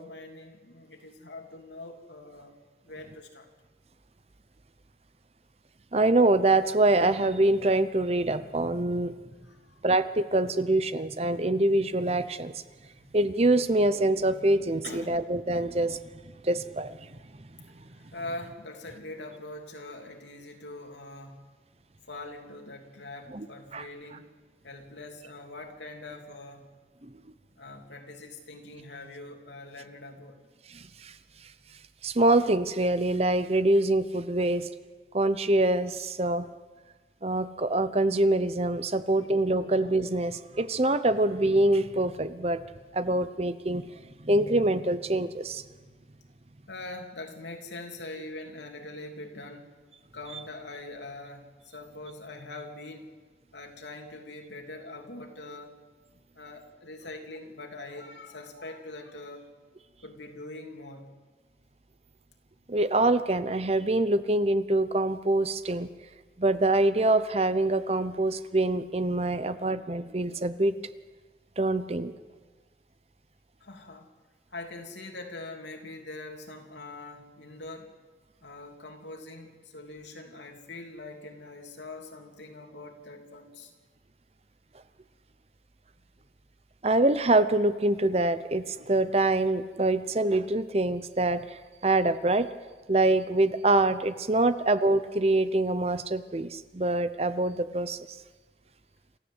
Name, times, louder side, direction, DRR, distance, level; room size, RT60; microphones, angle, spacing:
voice 1, 0.0-2.6 2.8-3.5 9.4-9.8 12.9-13.2 14.8-15.2 17.9-21.4 22.1-24.3 24.6-26.7 27.6-30.4 39.1-39.3 40.5-40.7 43.7-43.8 45.8-46.0 46.7-49.7 50.1-53.1 53.5-55.8 56.3-59.5 60.0-61.1 73.6-74.1 74.5-77.9 78.4-83.7, left 2 dB, 80° left, 3 dB, 3.1 m, -43 dB
voice 2, 5.9-9.1 9.8-12.6 13.1-16.0 16.4-17.2 23.3-23.5 23.7-23.8 27.0-27.1 30.7-31.1 32.0-34.7 35.1-36.5 37.2-42.6 42.9-43.8 44.2-45.6 62.7-65.9 66.4-70.7 71.6-72.1 86.8-92.5 92.9-98.2, right 2 dB, 35° right, 13 dB, 0.8 m, -25 dB
28.0 x 13.5 x 8.2 m, 1.4 s
head